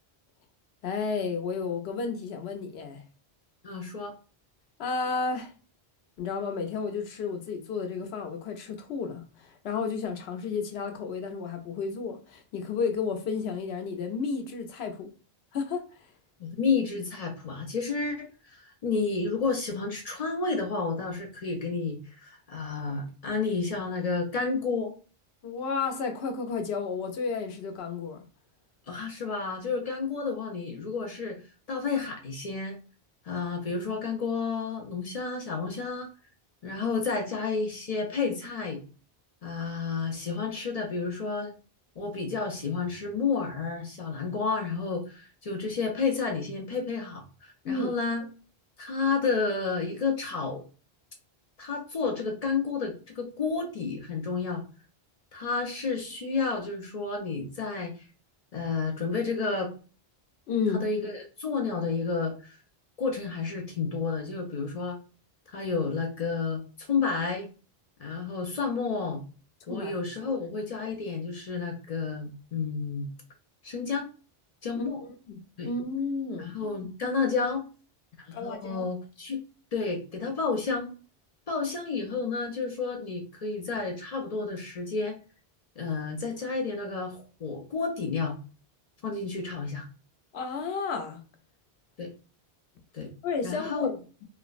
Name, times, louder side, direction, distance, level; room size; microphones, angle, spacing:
voice 1, 0.8-3.0 4.8-5.5 6.2-15.1 15.5-15.8 25.4-28.2 47.6-47.9 60.5-60.8 69.7-69.9 74.8-74.9 75.3-76.5 78.3-78.8 90.3-91.2 93.2-93.9, left 5 dB, 90° left, 0.9 m, -32 dB
voice 2, 3.6-4.1 16.4-24.9 28.9-31.4 31.7-32.8 33.2-36.1 36.6-38.8 39.4-41.5 42.0-48.2 48.8-50.6 51.6-54.6 55.3-57.9 58.5-59.7 60.7-62.6 63.0-65.0 65.5-67.5 68.0-69.2 69.7-73.1 73.6-74.1 74.6-75.0 75.6-75.7 76.4-77.7 78.3-79.4 79.7-80.9 81.5-85.2 85.8-88.4 89.0-89.9 92.0-92.1 92.9-93.1 93.4-93.9, left 4 dB, 50° left, 0.5 m, -31 dB
3.2 x 2.0 x 2.3 m
omnidirectional pair, 1.0 m